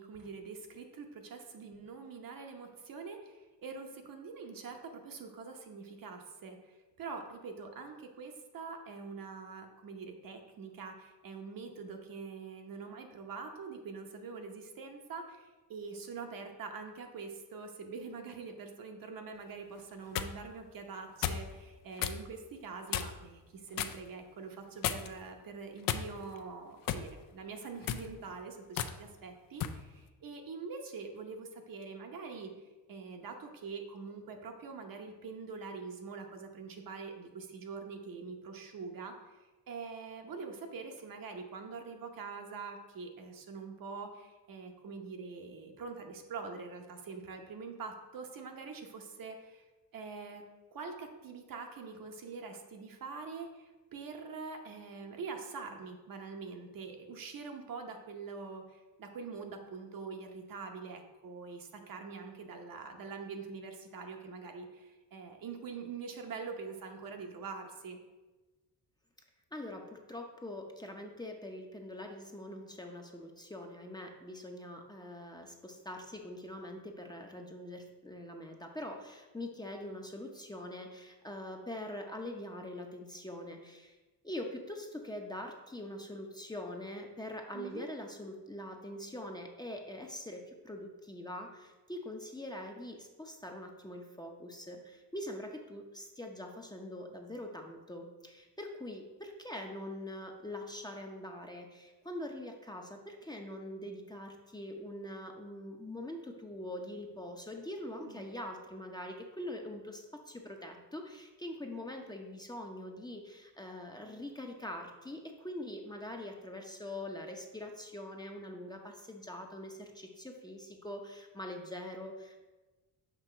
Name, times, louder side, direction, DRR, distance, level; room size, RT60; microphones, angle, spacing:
voice 1, 0.0-49.6 49.9-50.4 50.7-68.0 87.5-87.9 107.8-108.3, right 4 dB, 55° right, 4 dB, 0.9 m, -44 dB
sound 1, 19.8-20.3 21.2-21.5 22.0-22.2 22.9-23.3 23.8-24.0 24.8-25.2 25.8-26.4 26.9-27.1 27.7-28.1 28.8-28.9 29.6-29.8, left 9 dB, 55° left, 0.5 m, -34 dB
voice 2, 69.5-84.0 84.2-122.4, left 1 dB, 10° left, 1 dB, 0.6 m, -43 dB
6.2 x 2.9 x 5.5 m, 1.2 s
cardioid pair, 90°, 40 cm